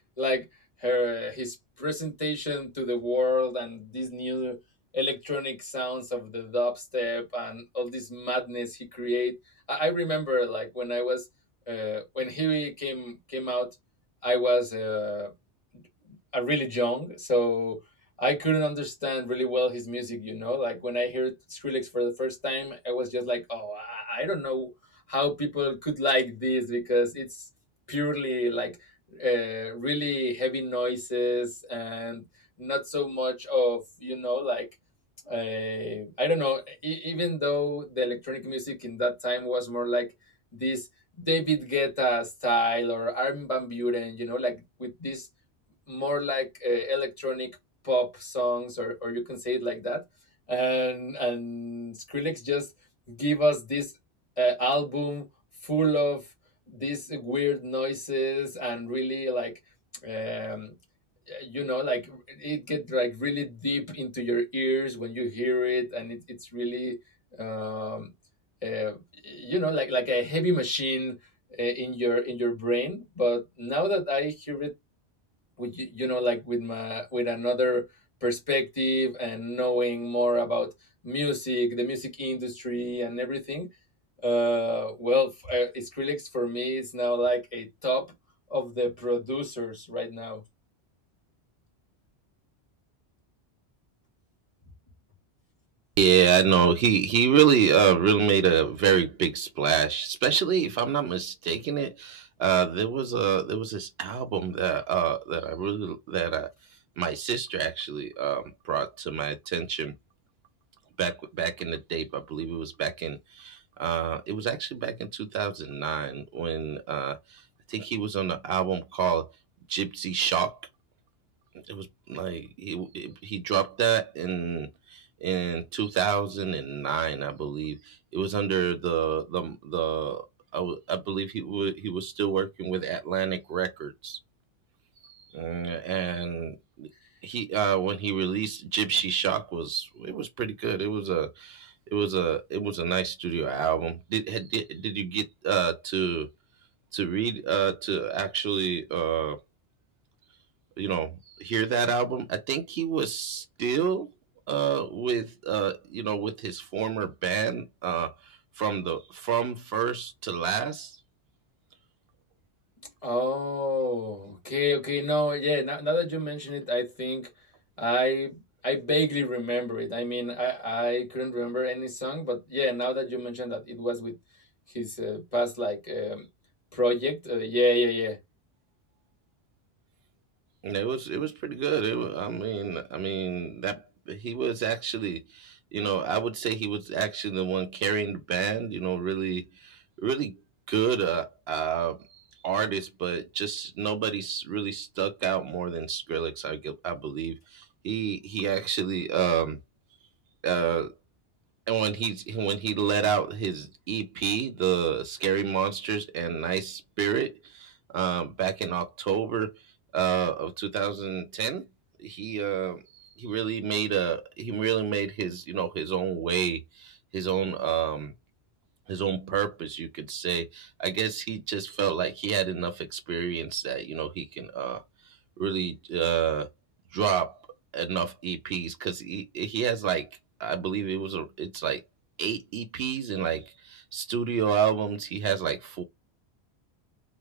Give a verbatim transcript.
like her his presentation to the world and these new electronic sounds of the dubstep and all this madness he create. I, I remember like when I was uh, when he came came out, I was uh, a really young, so I couldn't understand really well his music. You know, like when I heard Skrillex for the first time, I was just like, oh, I, I don't know how people could like this because it's purely like uh, really heavy noises and not so much of you know like uh, I don't know. E- even though the electronic music in that time was more like this David Guetta style or Armin van Buren, you know, like with this more like uh, electronic pop songs, or, or you can say it like that. And and Skrillex just give us this uh, album full of these weird noises and really like um, you know like it get like really deep into your ears when you hear it, and it, it's really um, uh, you know like like a heavy machine uh, in your in your brain. But now that I hear it with you you know like with my with another perspective and knowing more about music, the music industry and everything, uh well f- uh, Skrillex for me is now like a top of the producers right now. Yeah, I know. He he really uh really made a very big splash. Especially if I'm not mistaken it, uh there was a there was this album that uh that I really that uh, my sister actually um brought to my attention back back in the day. I believe it was back in uh it was actually back in two thousand nine when uh I think he was on an album called Gypsy Shock. It was like he he dropped that in in two thousand nine, I believe. It was under the the the I, w- I believe he was he was still working with Atlantic Records. Mm, and he uh when he released Gypsy Shock was it was pretty good. It was a it was a it was a nice studio album. Did had, did, did you get uh to to read uh to actually uh you know hear that album? I think he was still uh with uh you know with his former band uh from the from first to last. Oh, okay, okay. No, yeah. Now, now that you mention it, I think I I vaguely remember it. I mean, I I couldn't remember any song, but yeah. Now that you mentioned that it was with his uh, past like um, project, uh, yeah, yeah, yeah. And it was it was pretty good. It was, I mean I mean that he was actually, you know, I would say he was actually the one carrying the band. You know, really, really good uh, uh artist, but just nobody's really stuck out more than Skrillex. I gue- I believe he he actually um uh and when he's when he let out his E P, the Scary Monsters and Nice Spirit, um, back in October uh, of two thousand ten, he uh, he really made a he really made his you know his own way, his own um, his own purpose, you could say. I guess he just felt like he had enough experience that you know he can uh, really uh, drop enough E Ps because he he has like I believe it was a it's like eight E Ps and like studio albums. He has like four.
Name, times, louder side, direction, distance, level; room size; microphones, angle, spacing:
voice 1, 0.8-4.6 4.9-9.3 9.7-11.2 11.7-13.7 14.2-15.3 16.1-17.8 18.2-24.7 25.1-27.4 27.9-28.8 29.1-32.2 32.6-34.7 35.3-40.1 40.5-40.9 41.2-45.3 45.9-47.5 47.8-50.0 50.5-52.7 53.1-53.9 54.4-55.3 55.6-56.2 56.7-59.5 60.0-60.7 61.3-67.0 67.4-68.1 68.6-71.2 71.6-74.7 75.6-77.8 78.2-80.7 81.0-83.7 84.2-88.1 88.5-90.4 163.0-167.3 167.8-168.3 168.6-174.2 174.7-176.2 176.7-178.2, equal, 35° left, 1.2 m, -28 dB
voice 2, 96.0-106.5 107.0-109.9 111.0-117.4 117.7-119.3 119.7-120.6 121.7-130.3 130.5-134.2 135.3-136.9 137.2-146.3 146.9-149.4 150.8-154.1 154.5-158.1 158.6-161.0 180.6-190.4 190.7-192.0 192.4-199.6 200.4-200.9 201.7-209.5 209.9-211.6 212.0-212.8 213.2-218.1 218.9-224.8 225.4-226.5 226.9-227.4 227.7-230.1 230.4-231.8 232.2-235.8, right 8 dB, 70° right, 0.8 m, -28 dB
3.2 x 2.1 x 3.4 m
omnidirectional pair, 1.1 m